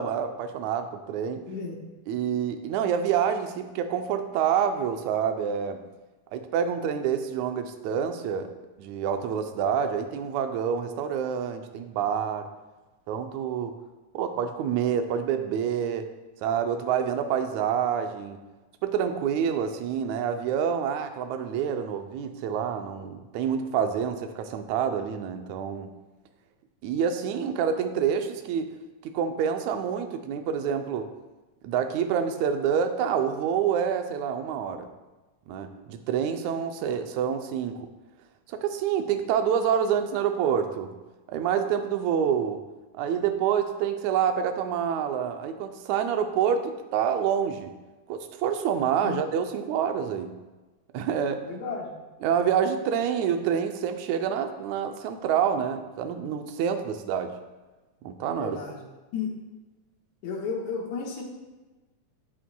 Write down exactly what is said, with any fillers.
era apaixonado por trem. E, e não, e a viagem, sim, porque é confortável, sabe? É... Aí tu pega um trem desses de longa distância, de alta velocidade, aí tem um vagão, um restaurante, tem bar. Então tu, pô, tu pode comer, tu pode beber, sabe? Ou tu vai vendo a paisagem, super tranquilo, assim, né? Avião, ah, aquela barulheira no ouvido, sei lá, não tem muito o que fazer, não sei ficar sentado ali, né? Então... E assim, cara, tem trechos que, que compensa muito, que nem, por exemplo, daqui para Amsterdã, tá, o voo é, sei lá, uma hora, né? De trem são, são cinco. Só que assim, tem que estar duas horas antes no aeroporto, aí mais o tempo do voo, aí depois tu tem que, sei lá, pegar tua mala, aí quando tu sai no aeroporto, tu tá longe. Quando tu for somar, já deu cinco horas aí. É, verdade. É uma viagem de trem, e o trem sempre chega na, na central, né? Tá no, no centro da cidade. Não tá no aeroporto. Eu, eu, eu conheci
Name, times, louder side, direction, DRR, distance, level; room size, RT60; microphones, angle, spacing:
voice 1, 0.0-1.5 2.1-5.8 6.3-8.5 8.8-12.5 13.1-13.8 14.1-16.1 16.4-18.4 18.8-25.9 26.8-28.8 29.0-31.1 31.6-34.9 35.5-37.9 38.5-40.9 41.3-42.6 42.9-47.8 48.1-50.4 50.9-51.5 52.2-57.3 58.0-58.6, right 8 dB, 75° right, 7 dB, 1.9 m, -27 dB
voice 2, 1.5-1.8 49.0-49.2 51.4-51.9 58.3-58.8 59.1-59.3 60.2-61.2, left 5 dB, 70° left, -1 dB, 2.6 m, -33 dB
11.0 x 8.7 x 2.3 m, 1.2 s
omnidirectional pair, 3.6 m